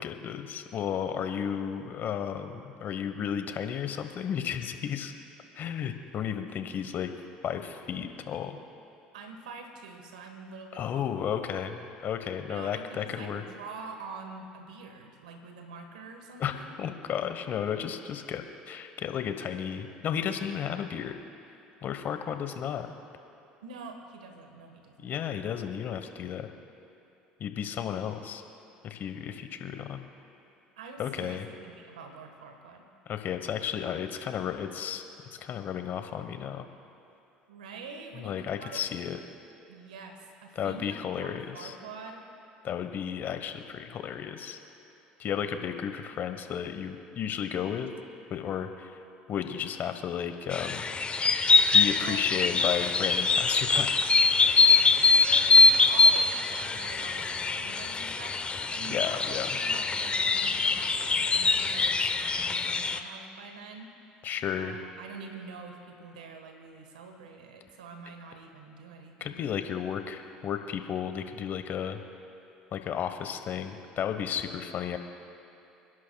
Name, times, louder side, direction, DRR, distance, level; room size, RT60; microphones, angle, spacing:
voice 1, 0.0-5.1 5.5-7.1 7.4-8.6 10.7-13.4 16.4-16.5 16.8-21.1 21.8-22.9 25.0-26.5 27.4-28.4 28.8-30.1 31.0-31.5 33.1-35.0 35.4-36.7 38.2-39.2 40.5-41.7 42.6-44.6 45.2-47.9 48.3-49.0 49.3-50.9 51.7-54.2 58.9-59.5 64.2-64.8 69.2-72.0 72.7-75.0, left 8 dB, 50° left, 8 dB, 1.1 m, -33 dB
voice 2, 9.1-11.1 11.4-11.5 12.5-16.7 23.6-25.2 27.6-27.7 30.8-32.8 37.5-38.8 39.7-42.2 52.0-52.6 54.5-54.7 55.2-64.3 64.6-69.5, right 4 dB, 85° right, 4 dB, 1.4 m, -45 dB
sound 1, 50.5-63.0, left 3 dB, 25° left, 0.8 m, -23 dB
27.5 x 11.0 x 2.3 m, 2.8 s
hypercardioid pair, 70°, 4 cm